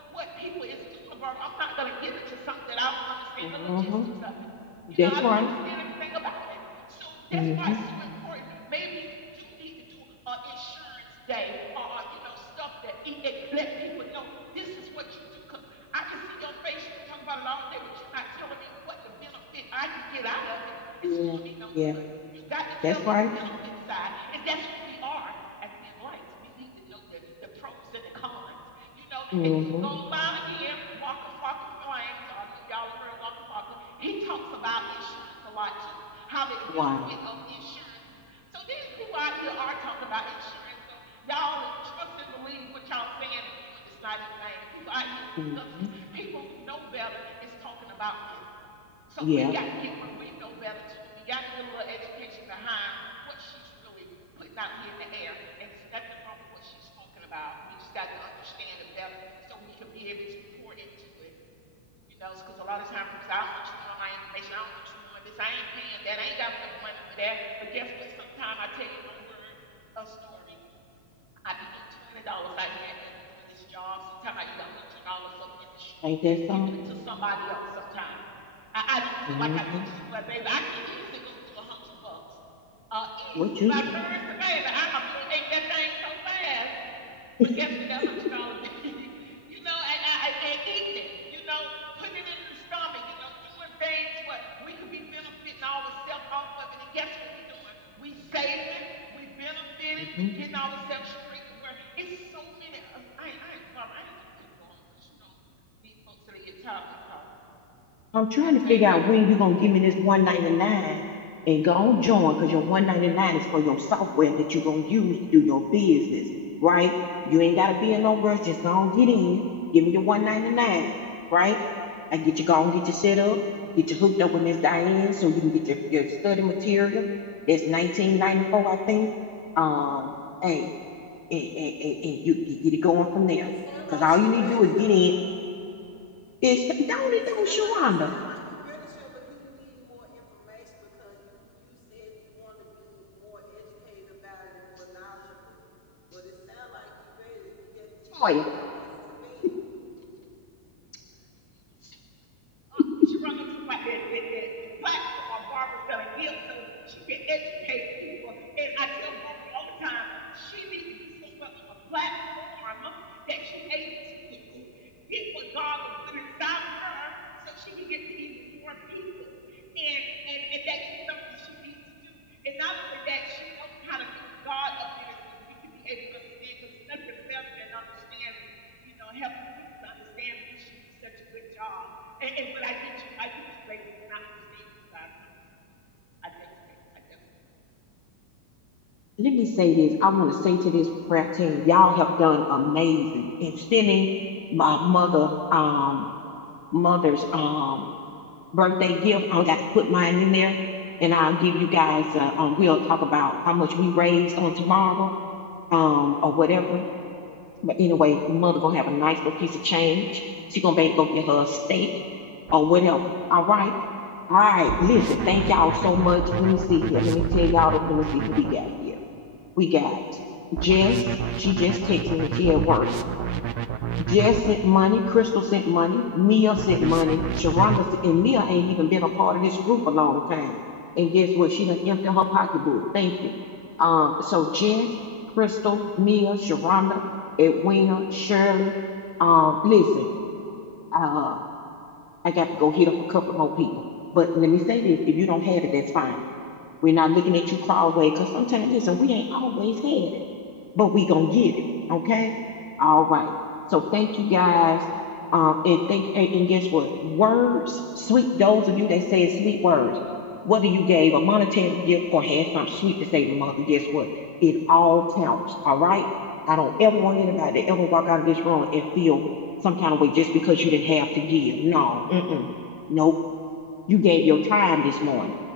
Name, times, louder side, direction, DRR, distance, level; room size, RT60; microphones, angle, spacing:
voice 1, 0.1-4.3 4.9-6.6 6.9-14.3 14.5-20.7 21.0-22.0 22.3-23.5 23.9-25.3 25.6-27.2 27.5-38.0 38.3-45.3 45.5-48.4 49.1-53.0 53.2-54.1 54.4-59.2 59.5-60.2 60.6-61.3 62.2-69.5 70.0-70.6 71.4-75.5 75.7-78.2 78.7-82.2 82.9-86.7 87.6-91.7 91.9-98.8 99.1-104.1 104.4-105.3 105.8-107.3 108.4-109.1 152.7-152.8 153.2-160.1 160.3-161.5 161.9-162.9 163.3-164.0 164.3-167.1 167.4-171.8 172.0-172.1 172.4-174.1 174.4-175.4 175.8-177.0 177.3-177.8 178.1-178.5 179.0-179.3 179.8-180.7 181.3-181.9 182.2-183.3 183.6-183.8 184.1-184.2 184.5-184.6 184.9-185.1 186.2-186.5 187.1-187.2, right 2 dB, 10° right, 0 dB, 1.9 m, -35 dB
voice 2, 3.4-4.1 5.0-5.5 7.3-7.8 21.0-21.4 21.7-22.0 22.8-23.3 29.3-29.9 36.8-37.2 45.4-45.9 49.2-49.5 76.0-76.7 79.3-79.8 83.4-83.7 87.4-87.5 100.2-100.3 108.1-111.0 111.5-116.3 116.6-116.9 117.3-119.5 119.7-120.9 121.3-121.6 122.1-123.4 123.7-127.0 127.5-129.1 129.6-130.1 130.4-130.7 131.3-133.5 134.0-135.1 136.4-138.1 148.1-148.4 151.8-151.9 189.2-194.1 194.5-196.1 196.7-197.9 198.5-200.6 201.0-205.1 205.7-206.9 207.6-210.2 210.5-211.9 212.5-213.0 213.3-213.7 214.3-219.0 219.6-220.0 220.6-222.9 224.1-230.6 230.9-233.3 233.8-234.9 235.4-237.0 237.4-238.7 239.2-240.1 240.9-241.4 242.2-243.7 244.1-246.2 246.8-250.2 250.8-251.6 251.9-252.4 252.8-253.3 253.7-254.9 255.3-260.0 260.4-264.1 264.4-266.1 266.5-269.3 269.6-272.5 272.9-273.1 273.9-275.3, left 7 dB, 85° left, 6 dB, 1.1 m, -21 dB
voice 3, 133.4-135.0 137.1-149.6 150.0-150.4, left 2 dB, 45° left, -1 dB, 3.6 m, -45 dB
sound 1, 212.5-212.6 214.7-218.5 220.6-224.5 226.6-227.8, right 13 dB, 90° right, 2.1 m, -27 dB
20.5 x 19.5 x 7.9 m, 2.9 s
omnidirectional pair, 3.3 m